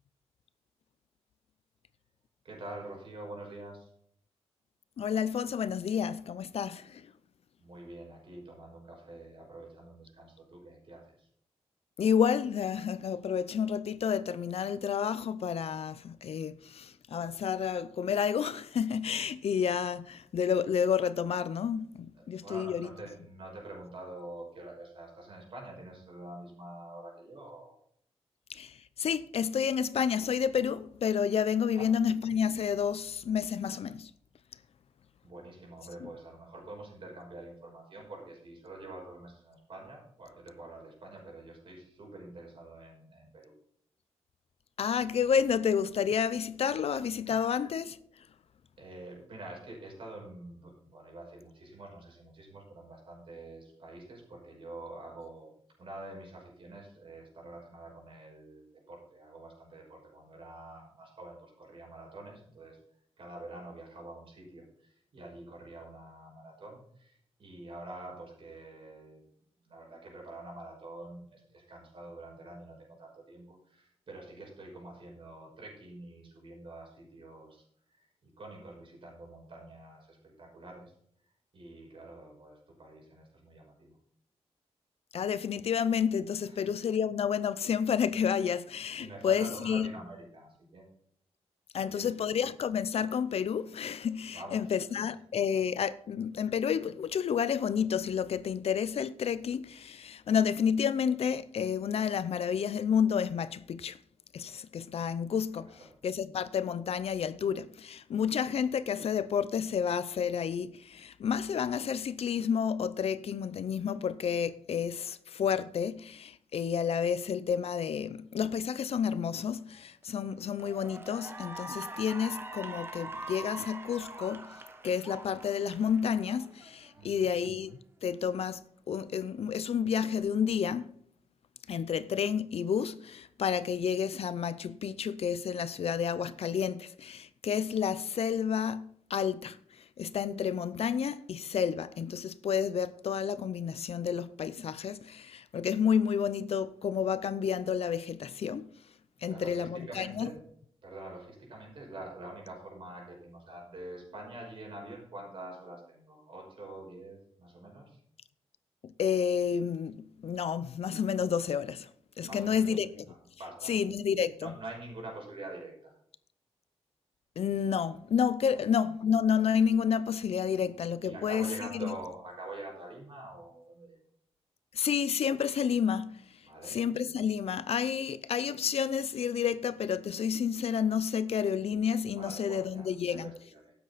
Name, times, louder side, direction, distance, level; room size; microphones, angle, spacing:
voice 1, 2.4-3.9 7.6-11.3 22.3-27.8 31.7-31.9 35.2-43.5 48.8-55.5 55.8-62.8 63.2-69.3 69.6-80.9 81.5-84.0 86.4-86.6 89.0-90.9 91.7-92.1 94.3-95.0 105.6-105.9 127.0-127.3 149.2-150.4 150.8-158.0 162.3-162.8 163.4-163.9 164.4-166.0 168.5-168.6 171.0-174.0 176.4-176.8 182.1-183.7, right 2 dB, 50° right, 5.8 m, -46 dB
voice 2, 5.0-7.1 12.0-22.9 28.5-34.1 36.0-36.1 44.8-48.0 85.1-89.9 91.7-104.0 104.3-130.9 131.7-148.7 149.2-150.3 158.8-161.9 162.2-163.0 163.6-164.5 167.4-171.9 174.7-176.2 176.7-183.3, left 7 dB, 65° left, 0.6 m, -30 dB
Cheering / Applause, 119.8-120.0 120.5-127.0, right 2 dB, 20° right, 1.1 m, -44 dB
13.0 x 9.1 x 4.2 m
wide cardioid pair, 170°, 11 cm